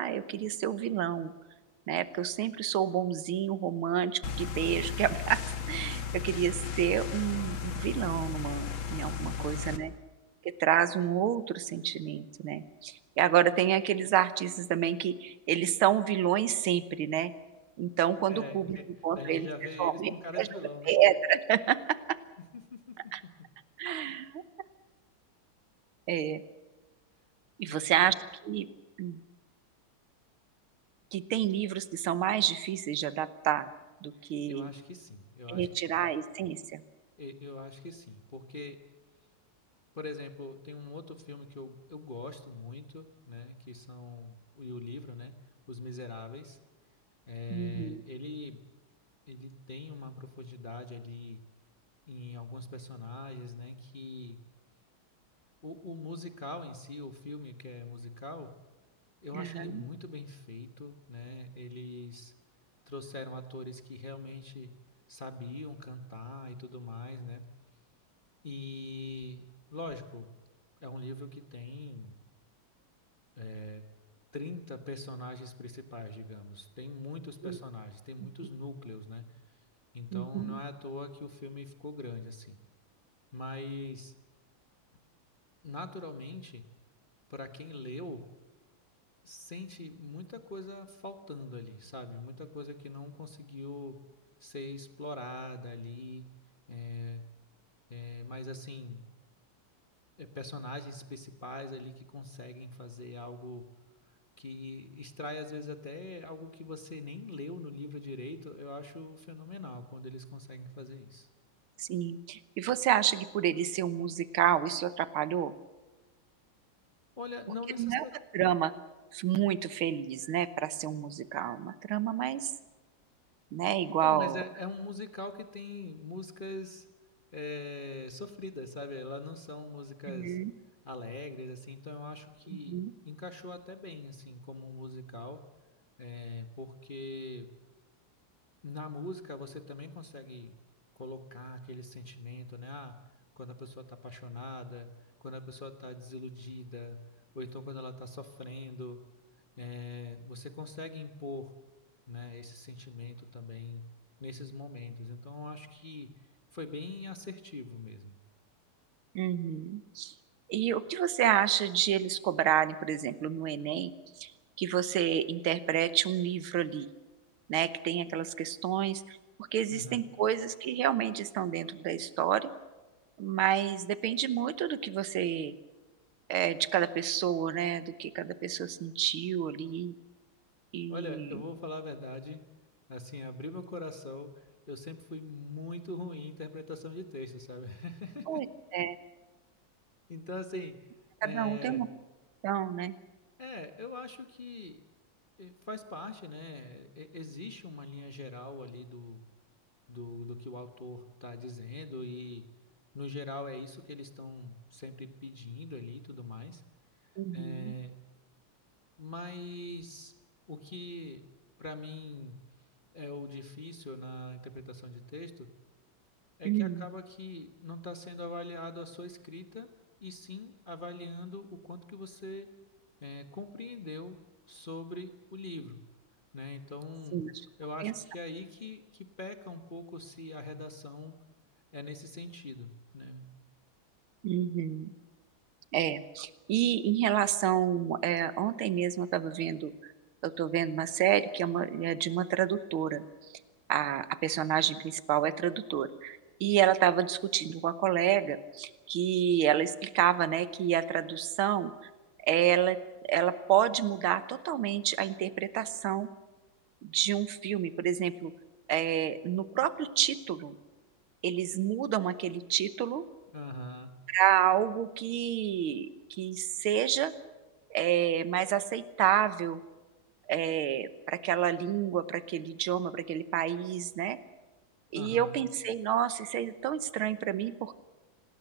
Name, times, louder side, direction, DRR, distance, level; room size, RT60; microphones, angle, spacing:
voice 1, 0.0-1.3 1.9-9.9 10.5-17.3 17.8-18.8 19.0-19.5 19.8-20.5 20.9-22.2 23.1-23.2 23.8-24.4 26.1-26.4 27.6-28.1 28.5-28.7 29.0-29.2 31.1-33.7 34.0-34.7 35.5-36.8 47.5-48.0 59.3-59.8 77.4-77.6 78.2-78.3 80.1-80.6 111.8-115.5 117.8-118.0 118.3-118.7 119.1-122.5 123.5-124.4 130.1-130.5 132.5-132.9 159.2-160.1 160.5-163.9 164.2-164.3 164.6-166.9 167.5-169.2 169.5-172.5 173.2-175.5 176.3-179.9 180.7-181.4 188.3-188.5 188.7-189.0 191.2-191.9 192.4-193.0 207.2-207.7 216.5-216.8 227.1-227.3 227.8-227.9 234.2-234.9 235.7-239.9 240.2-243.0 243.7-251.7 252.2-252.8 253.0-256.1 256.8-258.3 258.7-260.5 261.2-263.1 264.1-267.1 267.7-269.6 270.3-274.2 274.9-277.7, right 11 dB, 75° right, 14 dB, 1.8 m, -29 dB
sound 1, 4.2-9.8, left 7 dB, 65° left, 2.2 m, -35 dB
voice 2, 9.4-9.8 18.3-18.8 19.1-20.9 22.5-23.1 27.7-28.1 34.2-35.9 37.2-38.8 39.9-45.3 45.7-46.6 47.3-48.6 49.3-51.4 52.1-54.4 55.6-58.5 59.2-62.3 62.9-64.7 65.1-67.4 68.4-69.4 69.7-70.4 70.8-72.1 73.4-73.8 74.3-79.3 79.9-82.6 83.3-84.1 85.6-86.6 87.3-88.2 89.2-94.0 94.4-96.3 96.7-97.2 97.9-99.1 100.2-103.6 104.4-111.3 117.2-118.1 124.0-126.9 127.3-130.4 130.8-132.8 133.0-135.4 136.0-137.5 138.6-140.5 141.0-143.0 143.4-144.9 145.2-147.0 147.3-149.0 149.6-151.5 152.1-153.8 154.2-156.1 156.5-158.2 169.7-170.0 180.9-182.4 182.9-188.4 190.1-190.7 191.2-191.8 193.4-194.8 195.4-199.2 199.9-202.4 202.9-206.6 207.3-207.9 209.0-210.1 210.5-211.2 211.6-212.4 212.9-215.5 216.4-219.7 220.0-222.5 223.0-224.2 224.5-225.8 226.3-227.2 227.6-231.2 231.7-233.3 263.3-263.9 274.9-275.4, left 2 dB, 30° left, 7 dB, 1.1 m, -42 dB
26.5 x 19.0 x 7.9 m, 1.2 s
omnidirectional pair, 2.4 m